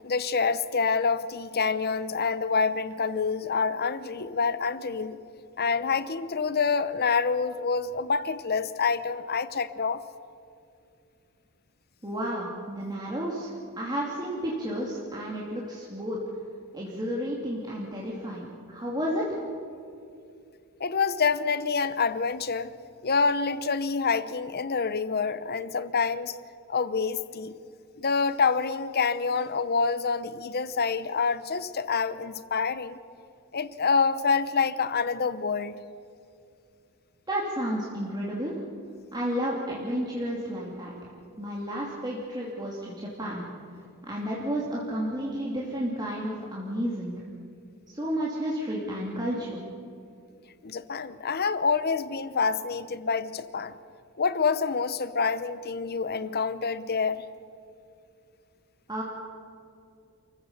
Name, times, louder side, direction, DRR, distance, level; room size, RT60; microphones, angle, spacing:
voice 1, 0.0-5.2 5.6-10.0 20.8-22.7 23.0-26.4 26.7-27.5 28.0-33.0 33.5-35.8 50.6-53.8 54.2-57.2, left 5 dB, 45° left, 14 dB, 0.9 m, -27 dB
voice 2, 12.0-16.2 16.7-19.4 37.3-38.6 39.1-41.1 41.4-43.4 44.0-47.2 47.9-49.6 58.9-59.0, equal, 20° right, -4 dB, 2.7 m, -32 dB
28.5 x 15.5 x 7.2 m, 2.5 s
head